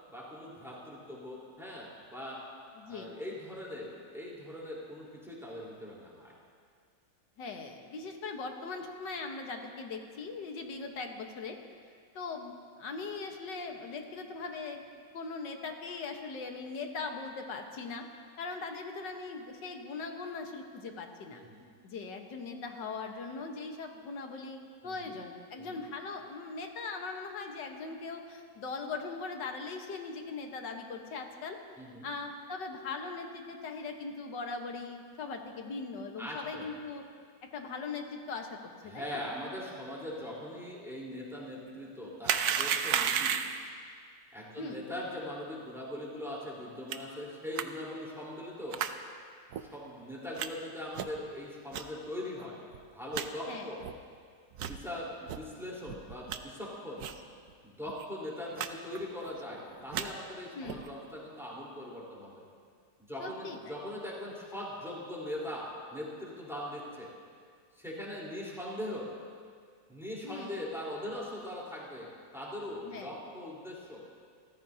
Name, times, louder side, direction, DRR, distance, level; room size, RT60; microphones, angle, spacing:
voice 1, 0.1-2.4 2.8-6.3 21.3-21.6 24.8-25.1 25.6-25.8 31.8-32.1 36.2-36.8 38.8-43.4 44.3-48.9 49.6-52.6 52.9-53.8 54.6-57.1 57.6-62.4 63.1-67.1 67.8-69.1 69.9-74.0, left 1 dB, ahead, -5 dB, 3.8 m, -41 dB
voice 2, 2.8-3.2 7.4-11.6 12.1-14.8 15.1-18.0 18.4-21.4 21.8-31.6 32.0-37.0 37.5-38.6 38.8-39.2 44.6-44.8 53.5-53.7 60.5-60.9 63.2-63.6 70.2-70.6 72.8-73.1, left 4 dB, 75° left, 3 dB, 1.9 m, -40 dB
sound 1, 42.2-43.7 46.9-47.0 47.6-47.7 48.7-48.9 49.5-49.6 50.4-50.5 50.9-51.2 51.7-51.8 52.4-52.5 52.7-52.8 53.1-53.3 53.8-53.9 54.5-54.8 55.3-55.4 55.9-56.4 57.0-57.2 57.5-57.6 57.9-58.0 58.6-58.7 58.9-59.3 59.7-60.1 60.6-60.9, right 8 dB, 65° right, 1.1 m, -32 dB
27.5 x 14.5 x 2.8 m, 2.1 s
omnidirectional pair, 2.0 m